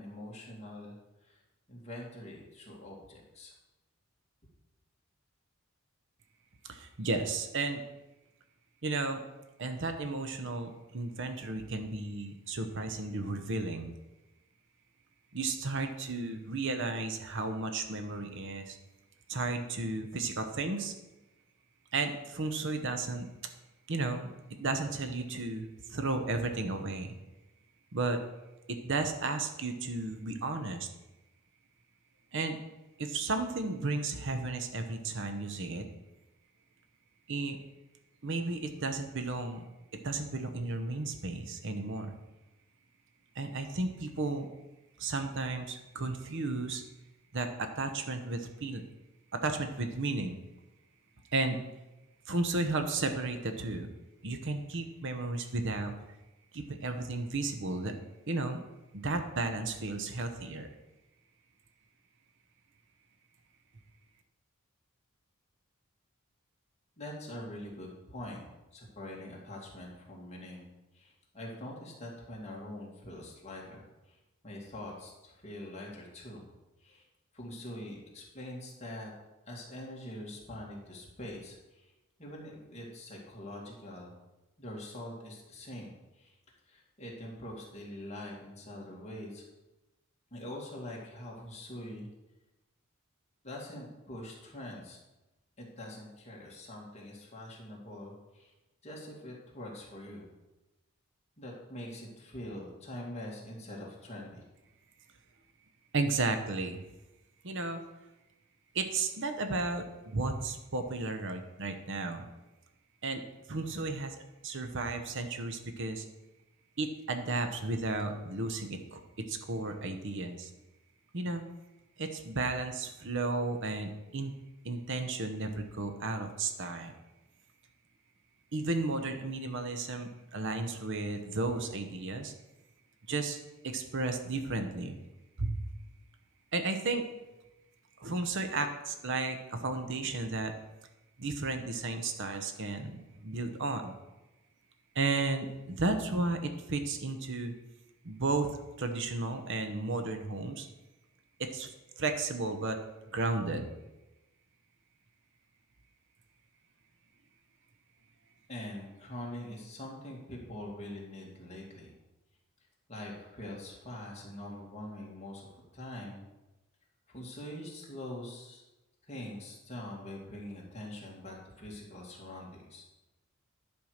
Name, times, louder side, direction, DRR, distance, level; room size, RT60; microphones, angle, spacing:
voice 1, 0.0-1.4 1.7-3.5 67.0-70.7 70.9-74.2 74.4-76.4 76.8-77.0 77.3-79.1 79.5-81.8 82.2-84.1 84.6-86.3 86.7-89.4 90.3-92.1 93.4-95.0 95.6-98.5 98.8-100.3 101.4-104.4 158.5-161.9 162.9-165.5 165.7-166.2 167.1-168.6 169.0-172.9, left 1 dB, 30° left, -3 dB, 2.2 m, -44 dB
voice 2, 6.7-7.8 8.8-9.2 9.6-13.9 15.3-18.8 19.3-20.9 21.9-23.3 23.9-24.3 24.6-27.2 27.9-28.2 28.7-30.9 32.3-32.6 33.0-35.9 37.3-37.6 38.2-39.7 40.0-42.2 43.3-44.5 45.0-46.8 47.3-48.8 49.3-50.4 51.3-51.6 52.3-53.9 54.2-55.9 56.5-57.9 58.3-58.6 58.9-60.7 105.9-106.8 107.4-107.8 108.7-112.3 113.0-113.2 113.5-114.2 114.4-116.1 116.8-119.0 119.3-120.5 121.1-121.4 122.0-124.3 124.6-126.9 128.5-132.3 133.1-133.4 133.6-135.0 135.4-135.6 136.5-137.1 138.0-140.5 141.2-143.9 144.9-147.5 148.0-150.7 151.4-151.7 152.0-152.8 153.1-153.7, right 3 dB, 60° right, 7 dB, 0.9 m, -33 dB
10.5 x 4.6 x 6.5 m, 1.0 s
head